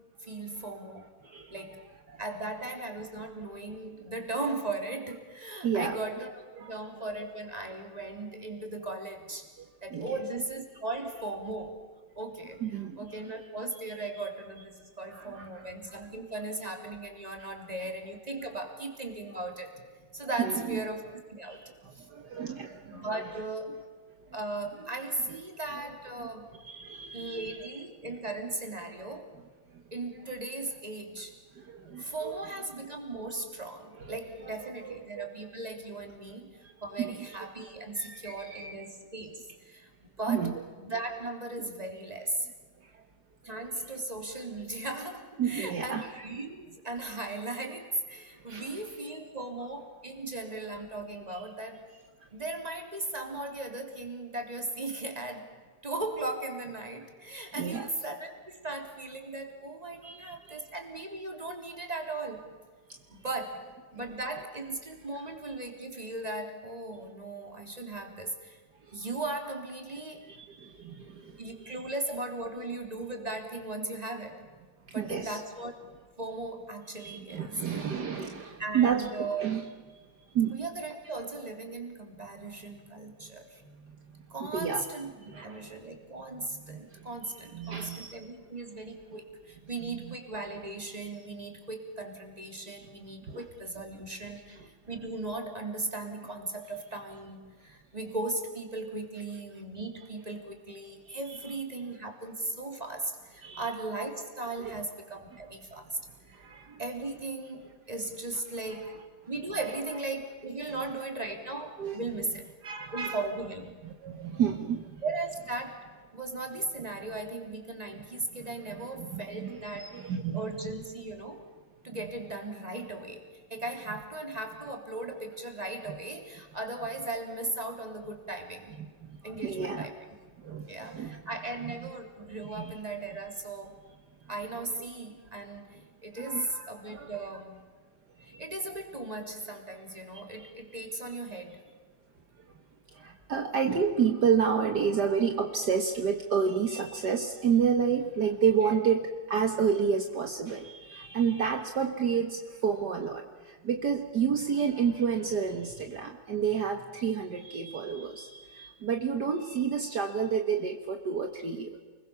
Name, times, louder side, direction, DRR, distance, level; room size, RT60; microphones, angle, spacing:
voice 1, 0.2-1.1 1.5-1.9 2.2-9.5 9.8-11.8 12.2-19.7 20.1-21.0 21.3-22.1 22.8-23.8 24.3-26.5 27.1-29.3 29.9-31.4 32.0-39.9 40.2-40.5 40.8-42.5 43.4-51.8 52.3-55.5 55.8-62.5 63.1-68.6 68.9-70.3 71.4-74.5 74.9-75.7 76.2-77.6 78.6-79.5 80.5-83.6 84.3-106.0 106.3-106.5 106.8-109.0 109.3-112.4 112.9-113.8 115.0-115.8 116.1-119.9 120.3-121.5 121.8-128.8 129.2-130.0 130.7-133.8 134.3-137.7 138.2-141.6 148.6-148.8, right 2 dB, 20° right, 4 dB, 3.5 m, -37 dB
voice 2, 1.2-1.5 2.1-2.2 5.6-6.0 6.6-6.7 9.9-10.2 12.6-13.1 13.3-13.4 13.9-14.0 15.1-16.0 20.4-20.8 21.8-23.2 26.2-26.3 26.6-27.7 29.7-29.8 31.6-32.4 34.0-34.2 34.6-35.3 37.0-37.4 38.0-38.7 40.3-40.6 42.8-42.9 45.4-46.1 48.4-48.7 57.6-57.9 60.0-60.6 62.9-63.2 68.9-69.0 70.3-71.4 75.0-75.4 77.0-79.1 79.4-79.6 80.3-80.6 83.6-84.0 84.4-84.9 85.3-85.8 86.5-88.2 89.8-90.1 92.7-92.9 93.3-93.4 101.1-101.5 103.4-103.7 104.6-104.7 106.3-106.8 108.7-108.9 109.6-109.7 111.8-112.0 112.6-113.2 113.8-115.0 118.6-120.7 129.1-129.9 130.4-131.2 131.6-131.9 132.6-132.7 134.7-134.8 136.1-137.2 138.3-138.4 140.4-140.5 142.9-161.8, right 7 dB, 60° right, 4 dB, 2.0 m, -31 dB
29.5 x 21.5 x 7.1 m, 1.5 s
omnidirectional pair, 2.0 m